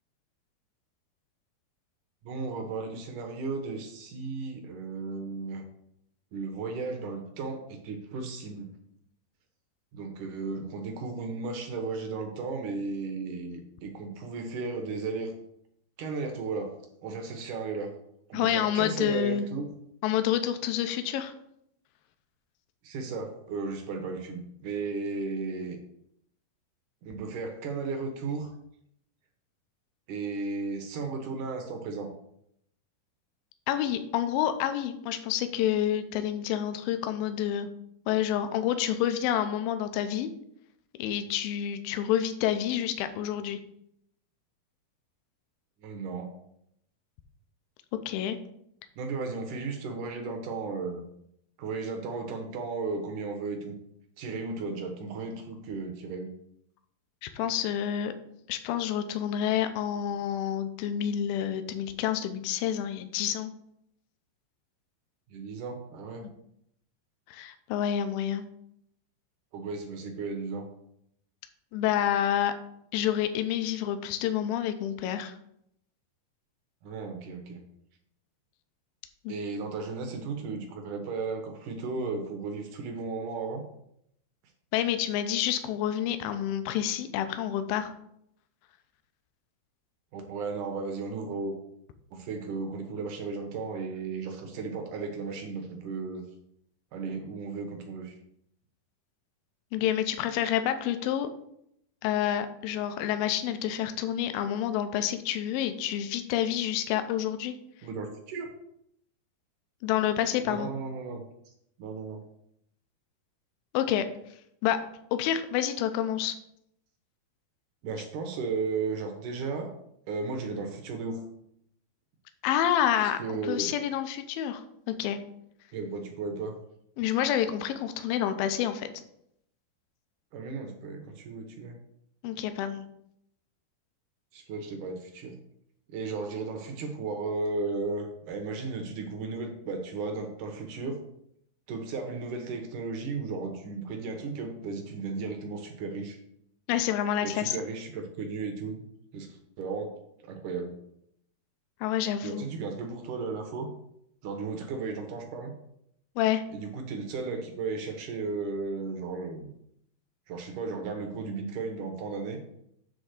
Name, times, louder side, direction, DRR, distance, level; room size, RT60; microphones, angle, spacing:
voice 1, 2.2-5.6 6.3-8.7 9.9-15.3 16.0-16.7 17.0-17.9 18.3-19.7 22.8-25.8 27.0-28.5 30.1-32.1 45.8-46.3 49.0-51.0 51.6-53.7 54.2-56.3 65.3-66.2 69.5-70.7 76.8-77.6 79.3-83.6 90.1-91.6 92.1-96.3 96.9-98.2 107.8-108.5 110.4-111.5 111.8-112.2 117.8-119.7 120.1-121.3 123.2-123.7 125.7-126.6 130.3-131.8 134.3-135.4 135.9-141.0 141.7-146.2 147.2-148.8 149.1-150.0 150.2-150.8 152.2-153.7 154.2-155.5 156.5-159.5 160.3-162.4, right 4 dB, 70° right, 4 dB, 2.0 m, -35 dB
voice 2, 18.3-19.5 20.0-21.3 33.7-37.7 38.1-40.3 41.0-43.6 48.1-48.4 57.2-58.1 58.5-63.5 67.3-68.5 71.7-72.5 72.9-75.4 79.3-79.4 84.7-87.9 99.7-101.3 102.0-107.5 109.8-110.7 113.7-114.1 114.6-114.8 115.1-116.4 122.4-123.2 123.5-125.2 127.0-128.9 132.2-132.9 146.7-147.6 151.8-152.4 156.2-156.4, left 10 dB, 80° left, 9 dB, 2.3 m, -28 dB
7.9 x 3.5 x 6.5 m, 0.74 s
omnidirectional pair, 4.5 m